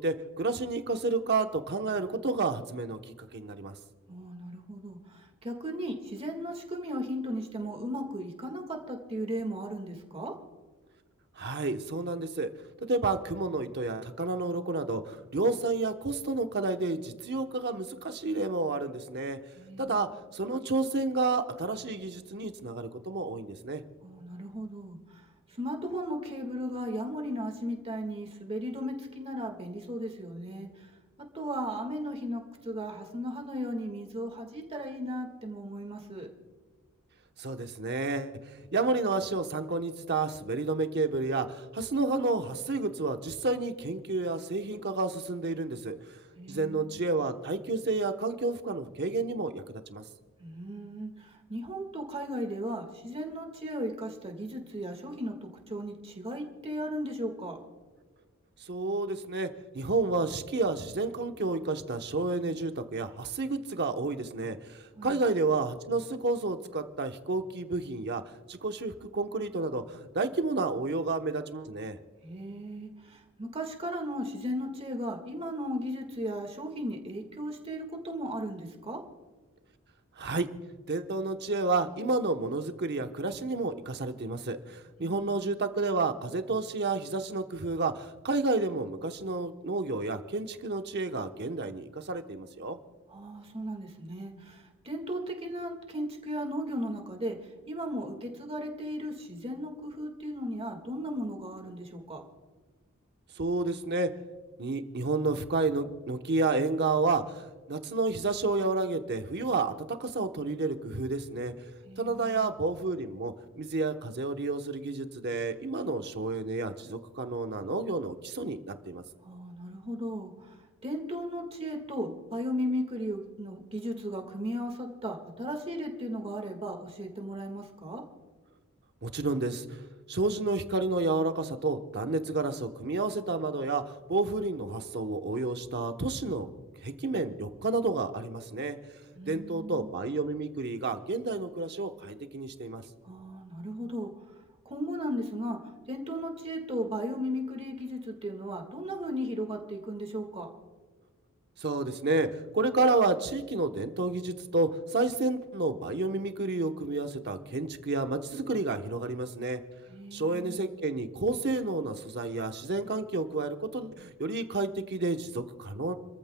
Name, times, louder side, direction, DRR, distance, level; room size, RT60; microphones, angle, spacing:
voice 1, 0.0-3.0 3.3-3.7 11.4-12.5 12.8-19.4 19.8-23.8 37.4-46.2 46.5-50.0 58.6-68.2 68.5-72.0 80.2-80.5 80.9-92.8 103.4-104.1 104.6-111.5 112.0-119.0 129.0-129.8 130.1-133.8 134.1-136.5 136.8-138.8 139.3-142.8 151.6-159.6 160.1-165.9, right 3 dB, 50° right, 7 dB, 0.9 m, -30 dB
voice 2, 4.1-10.3 19.6-20.2 24.0-25.2 25.6-30.9 31.3-36.3 46.4-47.0 50.4-57.6 65.0-65.2 72.2-79.0 85.0-85.3 93.1-97.4 97.7-102.2 111.8-112.5 119.2-120.6 120.8-128.0 139.1-139.9 143.0-144.3 144.7-145.6 145.9-150.5 159.9-160.6, equal, 25° right, 3 dB, 1.7 m, -36 dB
30.0 x 14.0 x 2.2 m, 1.4 s
head